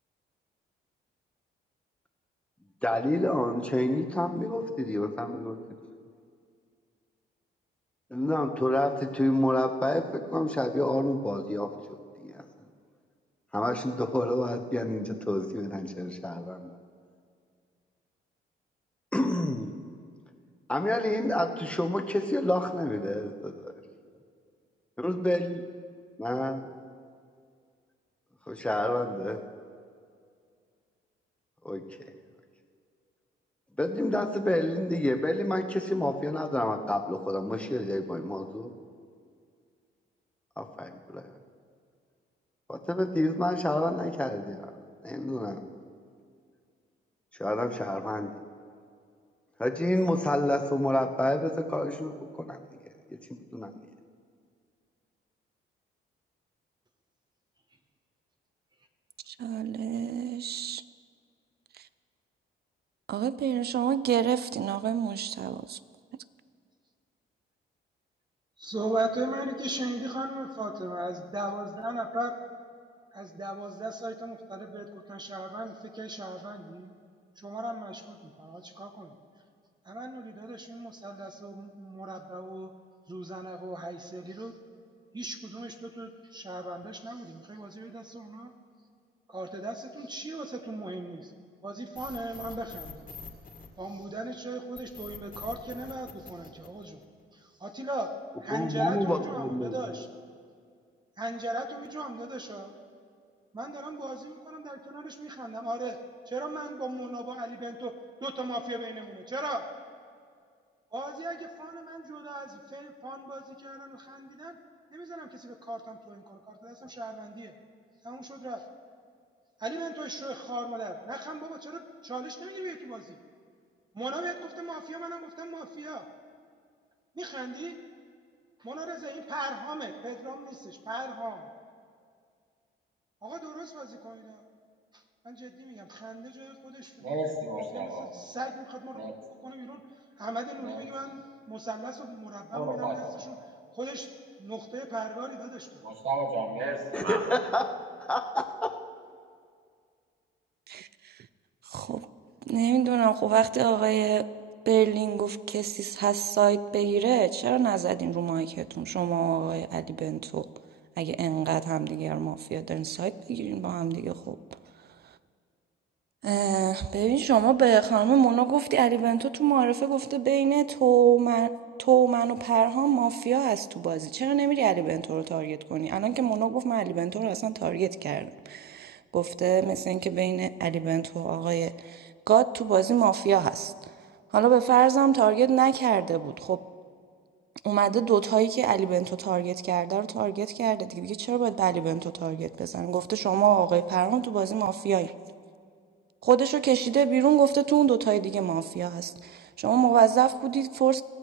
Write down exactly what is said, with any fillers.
دلیل آنچینیت هم میگفتی دیگه، مثلا میگفتی نمیدونم تو رفتی توی مربع، فکر کنم شبیه آرون بازیافت شد دیگه. اصلا همشون دوباره باید بیان اینجا توضیح بدن چرا شهروندن. امیرعلی این از تو شما کسی رو لاخ نمیده داداش؟ امروز بل نه خب شهرونده. اوکی بدیم دست برلین دیگه. برلین من کسی مافیا ندارم از قبل خودم. مشکل داری با این موضوع؟ آفرین برای فاطمه دیروز من شهروند نکردی. نمیدونم شاید هم شهروندی. حاجی این مثلث و مربعه بذار کارشون رو بکنن دیگه، یه چی میدونن دیگه. چالش آقای برین شما گرفتین آقای مجتبی. صحبت منی که شنیدی خانم فاطمه، از دوازده نفر از دوازده سایت مختلف بهت گفتن شهروند، فکر شهروندی شما رو هم مشکوک میکنم. آقا چیکار کنیم؟ اما نوری داداش این مثلث و مربع و زوزنق و هیسلی رو هیچ کدومش تو تو شهرونداش نبودی. میخوای بازی به دست اونا؟ کارت دستتون چیه واسهتون مهم نیست؟ بازی فانه، ما هم بخندیم. فان بودنش جای خودش، توهین به کارت که نباید بکنن که آقا جون. آتیلا حنجرتو میجوام داداش، حنجرتو میجوام داداشا. من دارم بازی میکنم در کنارش میخندم. آره چرا من با مونا با علی بنتو دو تا مافیا بینمونه؟ چرا؟ بازی اگه فان، من جدا از فان بازی کردن و خندیدن نمیذارم کسی به کارتم توهین کنه. کارت دستم شهروندیه، تموم شد رفت. علی بنتو شو خار مادر نخند بابا. چرا چالش نمیگیری تو بازی؟ مونا بهت گفته مافیا، منم گفتم مافیا، میخندی؟ مونا رضا این پرهامه، پدرام نیستش، پرهام. آقا درست بازی کنید. من جدی میگم خنده جای خودش بوده. مرسی مافیا مثل مجتبی. سگ میخواد ما رو مرسی بکنه بیرون. احمد نوری بگه مرسی. من مثلث و مربع برو میدم فاطمه. دستشون. خودش نقطه پرگاری دادش تو. مجتبی جان مرسی، ممنون. خب نمیدونم. خب وقتی آقای برلین گفت کسی هست سایت بگیره، چرا نزدین رو مایکتون شما آقای علی بنتو؟ اگه انقدر همدیگر مافیا دارین سایت بگیرین با هم دیگه. خب ببین شما به خانم مونا گفتی علی بنتو تو معارفه گفته بین تو من تو من و پرهام مافیا هست تو بازی، چرا نمیری علی بنتو رو تارگت کنی؟ الان که مونا گفت من علی بنتو رو اصلا تارگت کردم، گفته مثل این که بین علی بنتو و آقای گاد تو بازی مافیا هست. حالا به فرضم تارگت نکرده بود، خب اومده دوتایی که علی بنتو تارگت کرده رو تارگت کرده دیگه. دیگه چرا باید به علی بنتو تارگت بزنه؟ گفته شما آقای پرهام تو بازی مافیایی، خودشو کشیده بیرون، گفته تو اون دوتای دیگه مافیا هست. شما موظف بودید فرصت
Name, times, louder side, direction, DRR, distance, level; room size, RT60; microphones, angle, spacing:
voice 1, 2.8-5.6 8.1-11.7 12.2-12.4 13.5-16.7 19.1-19.8 20.7-23.7 25.0-25.6 26.2-26.7 28.5-29.4 31.6-31.8 33.8-38.7 40.6-41.3 42.7-44.7 45.0-45.6 47.4-48.3 49.6-52.6 53.1-53.7 98.5-99.9 146.9-147.7 148.0-148.7, left 1 dB, 5° left, 4 dB, 1.3 m, -29 dB
voice 2, 59.3-60.8 63.1-65.8 150.7-150.9 151.7-152.1 152.5-154.3 154.7-160.5 161.0-164.4 166.2-171.5 171.8-183.7 184.3-186.6 187.6-195.1 196.2-201.0, right 9 dB, 55° right, 17 dB, 0.5 m, -25 dB
voice 3, 68.6-72.4 73.1-76.9 77.4-79.1 79.8-82.7 83.1-84.6 85.1-88.5 89.3-91.3 91.6-93.0 93.8-97.0 97.3-100.1 101.2-102.7 103.5-106.0 106.3-109.7 110.9-114.6 114.9-117.5 118.0-118.7 119.6-123.2 123.9-126.1 127.1-127.8 128.6-131.4 133.2-134.4 134.9-137.1 137.5-139.1 139.4-139.8 140.2-141.2 141.5-143.4 143.7-144.1 144.4-145.8, right 1 dB, 20° right, 4 dB, 1.2 m, -38 dB
sound 1, 92.0-94.2 94.8-97.2, left 5 dB, 45° left, 2.2 m, -44 dB
voice 4, 137.0-138.1 138.9-139.1 140.6-140.8 142.5-143.2 145.8-147.3, right 3 dB, 75° right, 1 dB, 2.4 m, -33 dB
22.5 x 15.0 x 3.3 m, 2.1 s
cardioid pair, 90°, 20 cm